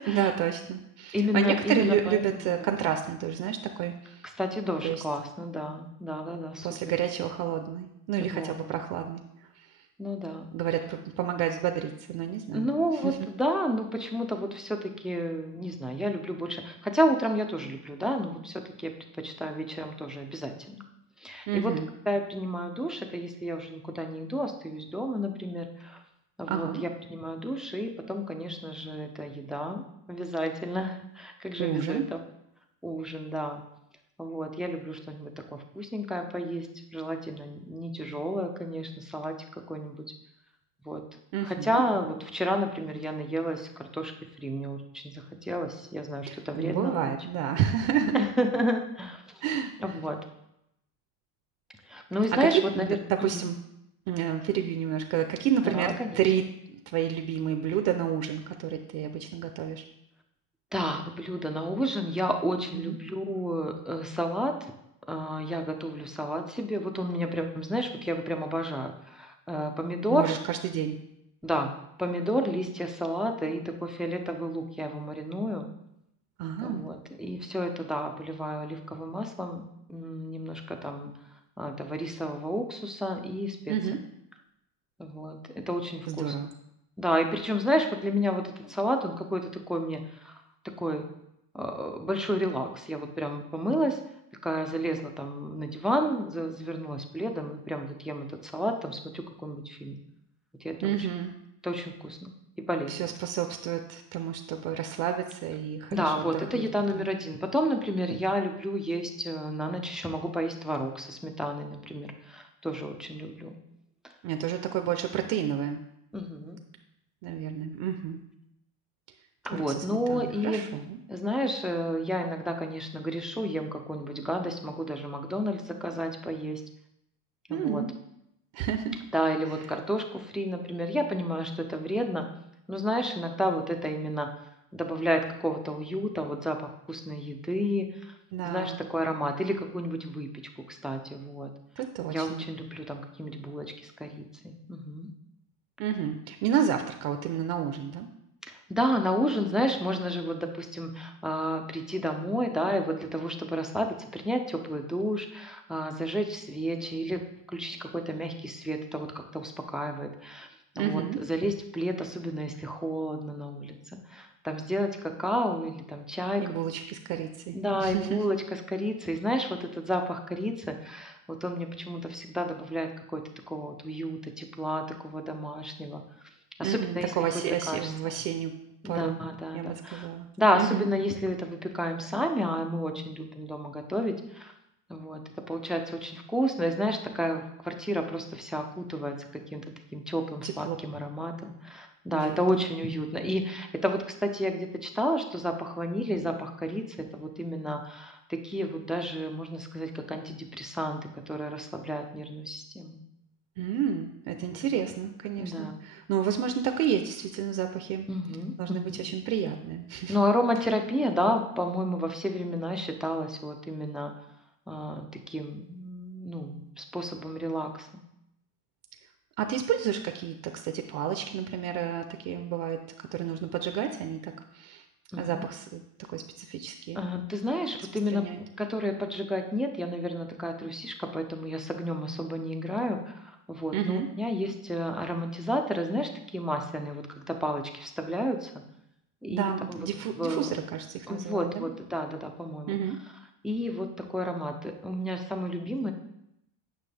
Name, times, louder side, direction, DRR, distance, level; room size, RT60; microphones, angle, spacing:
voice 1, 0.0-4.2 4.8-5.0 6.6-9.2 10.5-12.7 13.0-13.2 21.5-21.9 26.5-26.8 31.6-32.0 41.3-41.8 46.3-48.2 49.4-49.7 52.4-53.6 54.1-56.4 56.7-59.8 62.7-63.0 70.1-71.0 76.4-76.9 83.7-84.0 86.1-86.5 100.8-101.3 102.9-106.6 106.9-107.0 114.2-115.8 117.2-118.2 119.5-121.0 127.5-127.9 128.5-129.0 138.3-138.8 141.8-142.5 145.8-148.1 160.8-161.2 166.4-168.2 176.6-178.5 178.8-179.2 179.5-180.3 180.5-180.9 190.4-190.8 192.1-192.6 203.6-208.1 208.6-210.2 219.4-224.8 225.2-225.8 226.1-227.0 228.1-228.4 233.7-234.1 239.3-241.7 242.7-243.0, right 10 dB, 60° right, 6 dB, 0.7 m, -30 dB
voice 2, 1.1-2.7 4.4-6.7 8.3-8.5 10.0-10.5 12.5-18.9 19.2-20.8 21.2-21.7 22.1-26.0 26.4-29.8 30.1-32.2 32.8-33.6 34.2-36.7 36.9-39.3 39.7-39.9 40.8-41.0 41.4-44.1 44.4-47.2 48.1-49.2 49.8-50.2 51.9-53.5 55.6-56.5 60.7-64.5 65.1-70.3 71.4-71.7 72.0-75.7 76.6-79.6 79.9-81.1 81.6-83.8 85.0-86.3 87.0-90.4 90.8-91.0 91.5-94.0 94.4-100.0 100.6-101.1 101.6-102.3 102.7-103.1 105.9-113.5 116.1-116.6 119.5-120.6 121.1-126.6 127.5-127.8 129.1-132.2 132.7-134.3 134.7-136.6 136.9-138.2 138.4-140.3 140.7-141.5 142.1-145.1 148.7-157.2 157.5-160.5 160.8-163.8 164.1-166.4 167.5-173.2 173.5-176.0 176.6-177.1 177.7-178.2 178.8-180.1 180.4-184.5 184.9-185.2 185.5-189.6 189.9-201.0 201.3-203.0 204.4-204.7 205.4-205.7 208.1-209.0 210.1-214.1 214.7-218.0 225.1-225.4 227.0-238.6 239.2-239.9 240.2-240.5 241.1-242.8 243.4-245.9, equal, ahead, 4 dB, 0.3 m, -31 dB
9.2 x 5.9 x 3.3 m, 0.79 s
cardioid pair, 155°, 42 cm